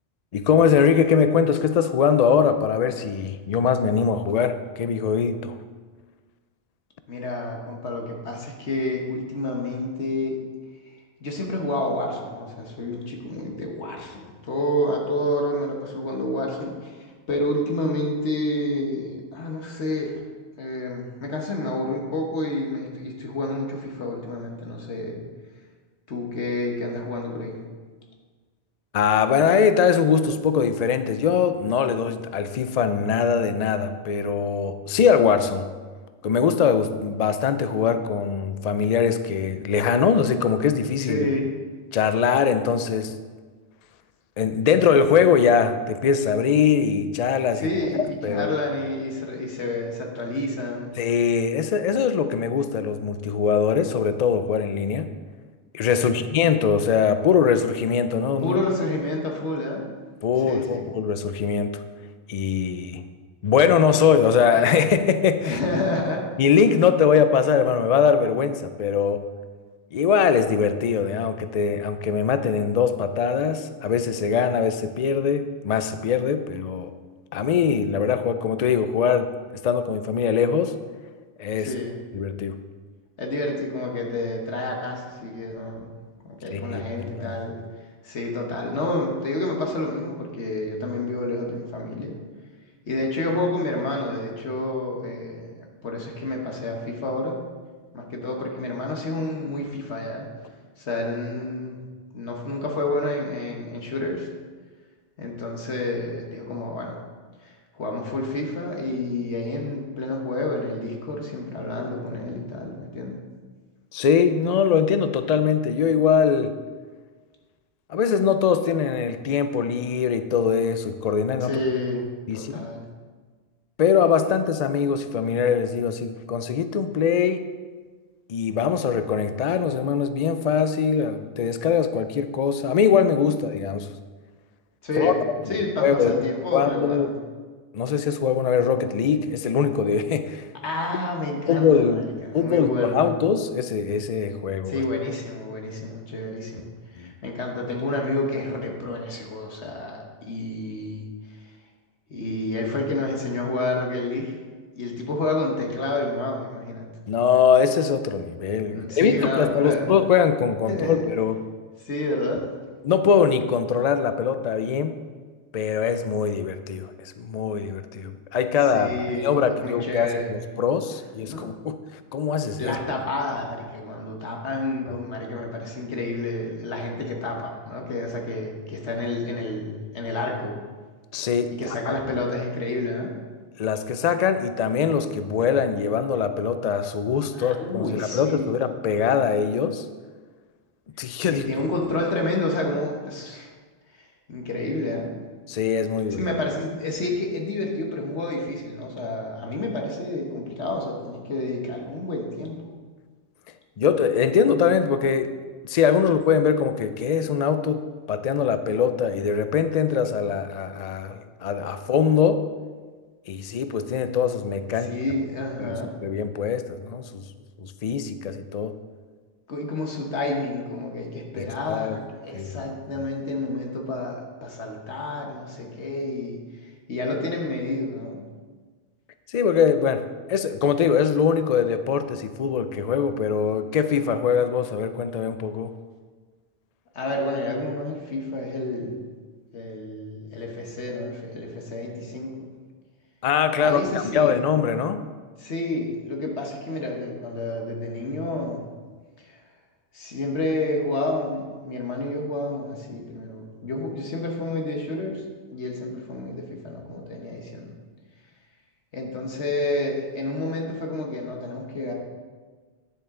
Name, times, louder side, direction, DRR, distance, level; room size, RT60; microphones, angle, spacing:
voice 1, 0.3-5.6 28.9-35.7 36.2-41.3 41.9-43.1 44.4-47.7 48.2-48.5 51.0-55.1 55.7-58.6 60.2-61.8 62.3-63.0 63.4-65.6 66.4-69.2 69.9-77.0 77.3-79.3 79.6-80.8 81.4-81.7 82.1-82.6 86.5-87.3 113.9-116.6 117.9-121.6 122.3-122.7 123.8-127.5 128.3-134.0 135.0-135.1 135.8-136.2 136.5-137.1 137.7-140.5 141.5-142.1 142.3-144.8 147.0-147.1 157.1-161.4 162.8-164.9 165.5-168.9 169.2-171.8 172.1-172.8 181.1-181.6 181.9-182.0 183.6-189.9 191.0-191.4 195.5-196.2 203.8-205.4 205.6-207.8 208.1-212.4 213.3-214.9 215.6-215.8 216.0-217.3 217.6-218.7 221.4-222.0 222.3-222.6 229.3-235.7 243.2-245.0, left 7 dB, 55° left, 11 dB, 0.4 m, -22 dB
voice 2, 7.1-10.4 11.2-20.2 20.6-25.2 26.1-27.6 41.0-41.5 47.6-50.9 56.0-56.3 58.4-59.8 60.5-60.9 65.4-66.2 81.6-82.0 83.2-85.9 86.3-87.6 88.0-92.1 92.9-95.5 95.8-97.4 97.9-100.3 100.8-101.8 102.1-104.3 105.2-107.0 107.4-113.2 121.4-122.1 122.3-122.9 134.8-135.2 135.5-137.2 140.6-143.1 144.7-146.7 146.9-151.0 152.1-154.4 154.7-156.9 158.6-159.9 160.7-161.0 161.8-162.4 168.7-170.3 171.2-171.5 172.6-180.5 181.6-183.1 187.3-188.6 191.3-193.5 193.9-195.1 196.1-202.7 214.8-215.9 219.5-228.2 236.9-239.0 239.5-242.5 243.6-244.3 245.4-248.6 249.2-249.4 249.9-255.2 255.5-257.7 258.9-261.9, left 2 dB, 85° left, 1 dB, 1.6 m, -29 dB
9.8 x 7.6 x 3.7 m, 1.4 s
omnidirectional pair, 1.1 m